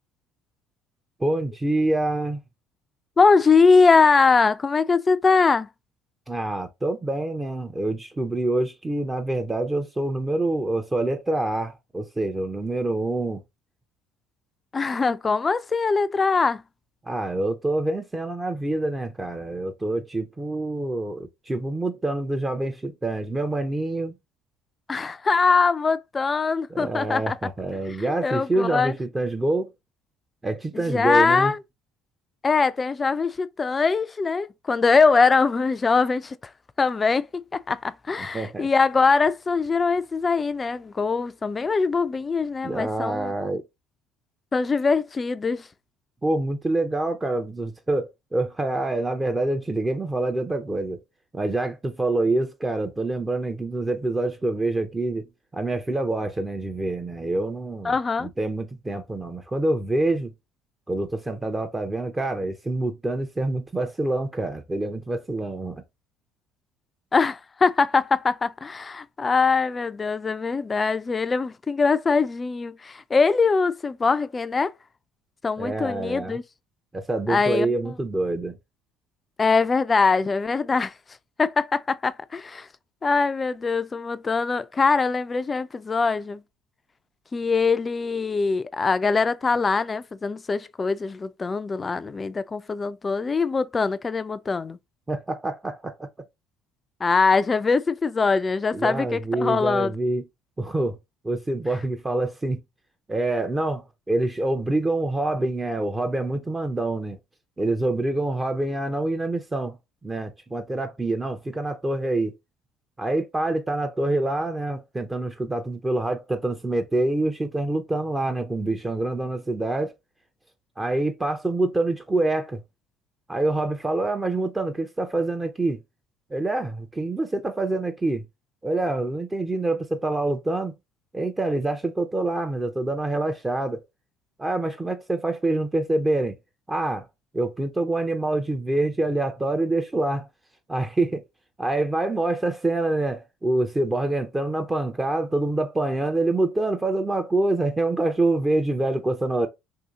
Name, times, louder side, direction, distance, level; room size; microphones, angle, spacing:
voice 1, 1.2-2.4 6.3-13.4 17.0-24.1 26.7-29.7 30.4-31.5 38.2-38.7 42.6-43.6 46.2-51.0 51.3-57.9 58.2-60.3 60.9-65.8 75.6-76.4 76.9-78.5 95.1-96.1 98.7-100.3 100.6-101.0 101.2-102.6 103.1-107.2 107.6-109.8 110.0-112.3 113.0-119.9 120.8-122.6 123.3-125.8 126.3-128.2 128.6-130.8 131.1-133.8 134.4-136.4 136.7-137.1 137.3-140.3 140.7-141.2 141.6-149.5, right 2 dB, 20° right, 0.6 m, -26 dB
voice 2, 3.2-5.7 14.7-16.6 24.9-27.4 28.2-28.9 30.7-31.6 32.4-36.4 36.8-37.3 37.5-43.3 44.5-45.7 57.8-58.3 67.1-74.7 75.4-76.4 77.3-77.7 79.4-80.9 81.4-82.7 83.0-86.4 87.3-94.8 97.0-99.9, left 4 dB, 30° left, 0.4 m, -22 dB
3.0 x 2.8 x 3.6 m
hypercardioid pair, 70°, 0 cm